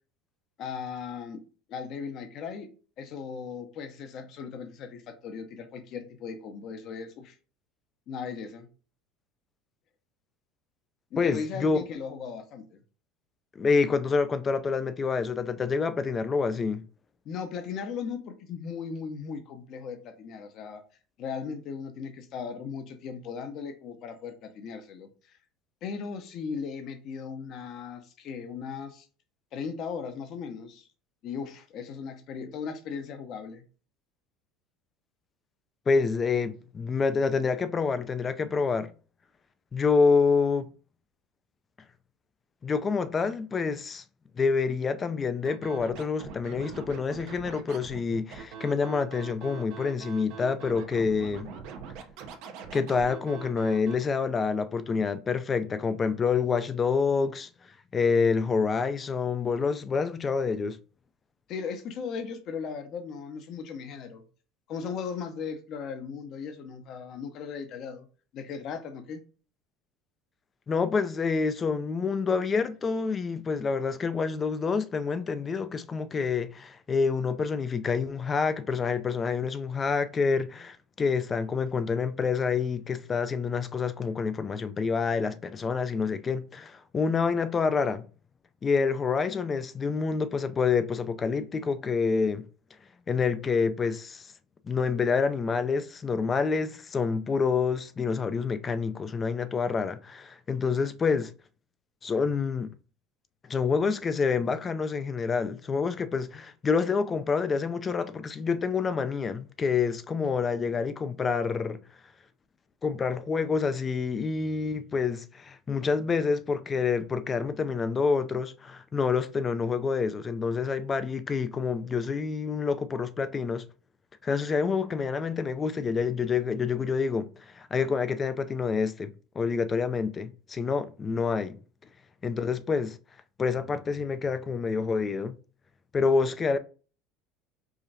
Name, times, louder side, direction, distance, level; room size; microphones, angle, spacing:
voice 1, 0.6-1.4 1.7-2.7 3.0-7.3 8.1-8.7 11.1-12.8 17.2-20.8 21.2-25.4 25.8-29.1 29.5-30.9 31.2-33.6 61.5-64.2 64.7-68.1 68.3-69.2, left 6 dB, 50° left, 0.7 m, -37 dB
voice 2, 11.2-11.8 13.6-16.8 35.9-38.9 39.7-40.7 42.6-44.0 44.4-51.5 52.7-57.5 57.9-60.8 70.7-88.1 88.6-92.4 93.1-94.3 94.6-101.3 102.0-102.7 103.5-111.8 112.8-123.6 124.2-131.6 132.2-133.0 133.4-135.3 135.9-136.6, left 5 dB, 25° left, 0.4 m, -27 dB
Scratching (performance technique), 45.4-53.9, right 6 dB, 70° right, 0.7 m, -42 dB
4.9 x 2.5 x 2.7 m
supercardioid pair, 120°, 0 cm